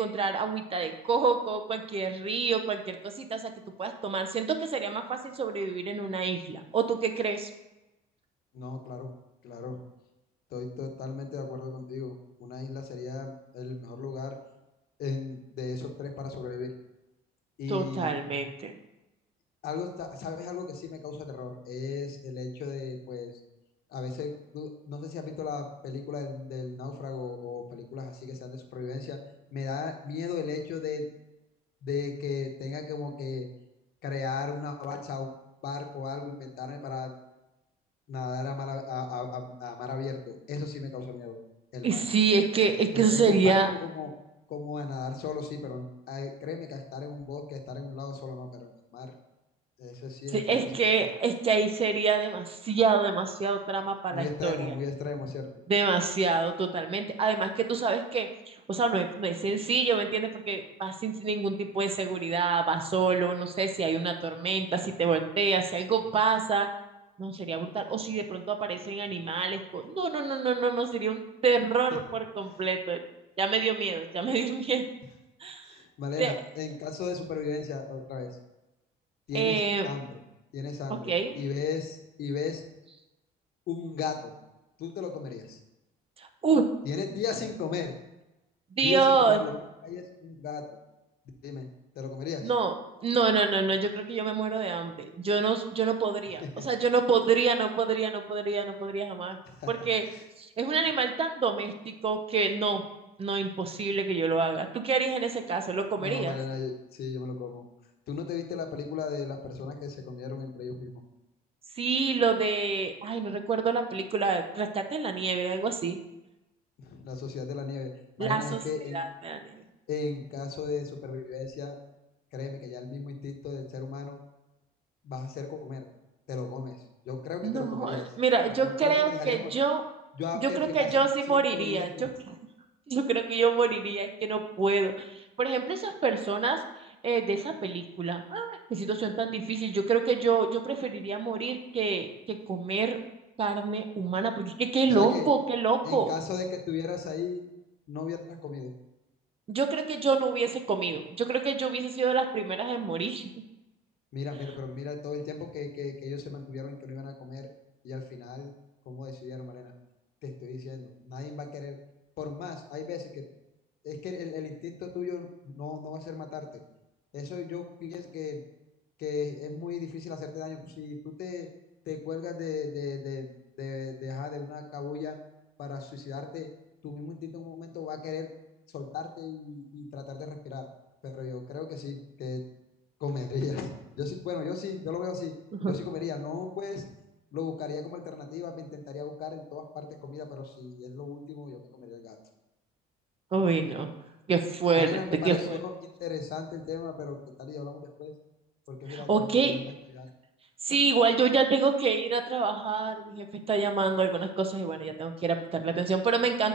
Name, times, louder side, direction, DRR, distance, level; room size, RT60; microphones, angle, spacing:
voice 1, 0.0-3.5 3.8-7.5 17.7-18.7 41.8-43.7 50.3-54.7 55.7-66.7 67.2-73.0 73.4-74.8 75.4-75.7 76.2-76.3 79.3-79.9 81.1-81.3 86.2-86.7 88.7-89.4 92.4-92.7 93.0-99.4 99.7-100.0 100.4-102.8 103.2-106.4 111.8-116.0 118.2-118.6 118.9-119.5 127.4-129.8 130.4-131.9 132.3-132.4 132.9-136.6 137.0-143.0 143.4-146.1 149.5-153.2 185.6-185.7 193.3-193.9 194.3-195.0 195.2-195.6 198.9-199.5 200.6-206.5, right 5 dB, 35° right, 7 dB, 0.8 m, -27 dB
voice 2, 8.5-9.1 9.4-9.8 10.5-12.1 12.4-14.4 15.0-16.7 17.6-18.2 19.6-23.4 23.9-29.2 29.5-31.1 31.8-33.5 34.0-35.3 35.6-37.1 38.1-41.4 41.7-42.0 42.9-44.1 44.5-49.1 49.8-50.9 54.1-55.5 74.3-74.4 75.6-78.3 79.3-80.2 80.5-82.6 83.7-84.3 84.8-85.6 86.8-87.9 88.8-89.6 89.8-90.6 91.4-91.7 91.9-92.5 96.4-96.7 99.4-99.7 100.0-100.2 106.0-107.6 108.1-111.0 116.8-117.9 118.2-119.0 119.9-121.8 122.3-124.2 125.0-125.9 126.3-128.1 128.6-129.5 130.1-132.1 145.0-145.3 145.8-147.4 147.9-148.7 154.1-157.5 157.8-158.5 158.9-159.7 160.2-161.8 162.2-163.2 163.8-166.6 167.1-168.4 169.0-171.5 171.9-175.2 175.6-176.5 176.8-178.3 178.7-180.7 181.0-182.4 183.0-185.3 185.7-186.9 187.3-192.2 194.7-198.1 198.7-200.1, left 5 dB, 65° left, 4 dB, 1.1 m, -36 dB
8.0 x 4.8 x 4.0 m, 0.96 s
cardioid pair, 110°, 17 cm